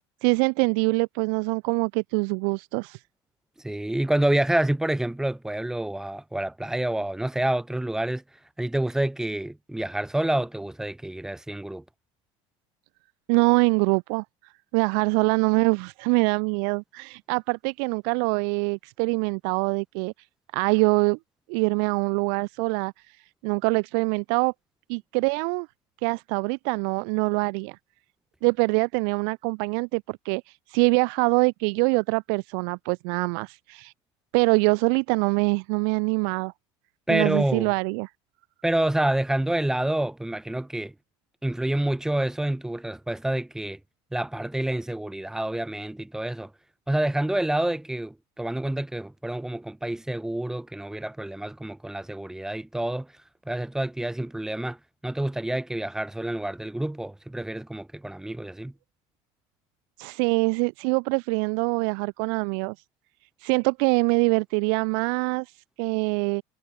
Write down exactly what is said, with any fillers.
Sí es entendible, pues no son como que tus gustos. Sí, y cuando viajas así, por ejemplo, al pueblo o a, o a la playa o a, no sé, a otros lugares, ¿a ti te gusta de que viajar sola o te gusta de que ir así en grupo? No en grupo. Viajar sola no me gusta, me da miedo. Aparte que nunca lo he experimentado de que, ah, yo irme a un lugar sola, nunca lo he experimentado y creo que hasta ahorita no, no lo haría. De perdida tener un acompañante porque sí he viajado de que yo y otra persona, pues nada más. Pero yo solita no me, no me he animado y no sé si lo Pero, haría. pero, o sea, dejando de lado, pues imagino que influye mucho eso en tu respuesta de que la parte de la inseguridad, obviamente, y todo eso. O sea, dejando de lado de que, tomando en cuenta que fueron como con un país seguro, que no hubiera problemas como con la seguridad y todo, puedes hacer tu actividad sin problema. ¿No te gustaría de que viajar sola en lugar del grupo? Si prefieres como que con amigos y así. Sí, sí, sigo prefiriendo viajar con amigos. Siento que me divertiría más, que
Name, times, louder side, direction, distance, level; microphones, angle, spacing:
voice 1, 0.2-3.0 13.3-14.2 14.7-20.1 20.5-21.2 21.5-24.5 24.9-25.7 26.0-27.8 28.4-33.9 34.3-36.5 37.1-38.1 60.0-62.7 63.4-66.4, right 40 dB or more, 70° right, 1.3 m, -24 dB
voice 2, 3.6-8.2 8.6-11.8 37.1-37.7 38.6-40.9 41.4-43.8 44.1-46.5 46.9-53.1 53.5-54.8 55.0-58.7, right 1 dB, 5° right, 2.0 m, -28 dB
cardioid pair, 145°, 13 cm